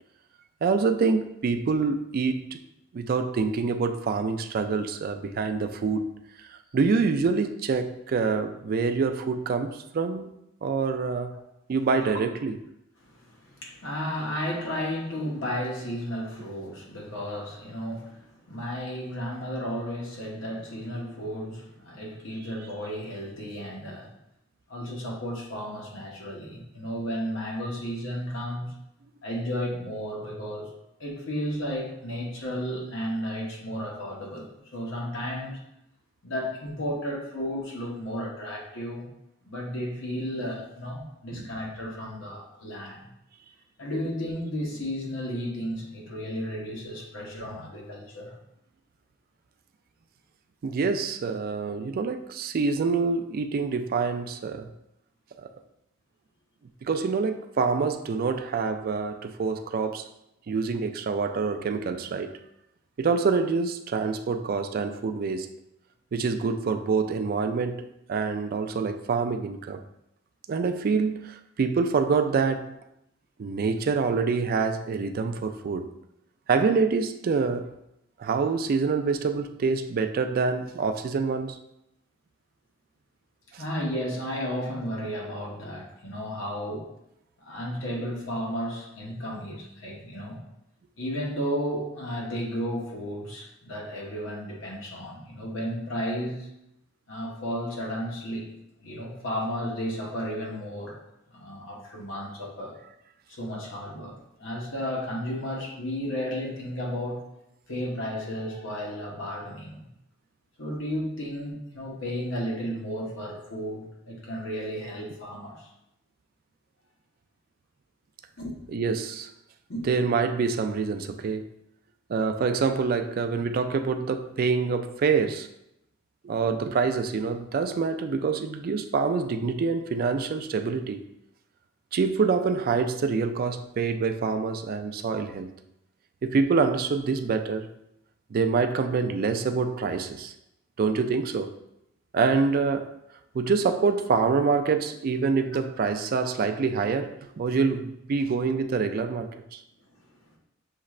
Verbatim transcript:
I also think people eat without thinking about farming struggles uh, behind the food. Do you usually check uh, where your food comes from or uh, you buy directly? Uh, I try to buy seasonal fruits because you know my grandmother always said that seasonal foods uh, it keeps your body healthy and uh, also supports farmers naturally. You know when mango season comes, I enjoy it more because it feels like natural and uh, it's more affordable. So sometimes that imported fruits look more attractive, but they feel uh, you know disconnected from the land. And do you think these seasonal eatings it really reduces pressure on agriculture? Yes, uh, you know, like seasonal eating defines uh, because you know, like farmers do not have uh, to force crops using extra water or chemicals, right? It also reduces transport cost and food waste, which is good for both environment and also like farming income. And I feel people forgot that nature already has a rhythm for food. Have you noticed uh, how seasonal vegetables taste better than off-season ones? Ah, yes, I often worry about that. You know, how unstable farmers' income is. Like, you know, even though uh, they grow foods that everyone depends on, you know, when price uh, falls suddenly, you know, farmers they suffer even more uh, after months of uh, so much hard work. As the consumers, we rarely think about fair prices while uh, bargaining. So, do you think you know paying a little more for food it can really help farmers? Yes, there might be some reasons, okay? Uh, for example, like uh, when we talk about the paying of fares or the prices, you know, does matter because it gives farmers dignity and financial stability. Cheap food often hides the real cost paid by farmers and soil health. If people understood this better, they might complain less about prices. Don't you think so? And uh, would you support farmer markets even if the prices are slightly higher, or you'll be going with the regular markets?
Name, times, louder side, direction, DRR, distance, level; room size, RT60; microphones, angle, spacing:
voice 1, 0.6-2.6 2.9-6.2 6.7-10.3 10.6-11.3 11.7-12.6 41.3-41.5 50.6-54.7 56.8-60.1 60.5-62.3 63.0-65.5 66.1-69.8 70.5-72.7 73.4-75.9 76.5-77.7 78.2-81.6 118.7-119.3 119.8-121.5 122.1-125.5 126.2-131.0 131.9-135.5 136.2-137.7 138.3-140.3 140.8-141.5 142.1-142.9 143.3-149.6, right 4 dB, 50° right, 8 dB, 0.3 m, -26 dB
voice 2, 13.0-24.1 24.7-28.7 29.2-30.7 31.0-35.6 36.2-39.1 39.4-43.0 43.8-48.3 83.6-86.9 87.4-90.4 91.0-96.5 97.1-98.5 98.8-101.0 101.3-102.8 103.3-107.2 107.7-109.8 110.6-115.7 118.4-118.6 119.7-119.9 149.9-150.3, equal, 75° left, -2 dB, 1.1 m, -33 dB
6.4 x 3.1 x 2.4 m, 0.83 s
head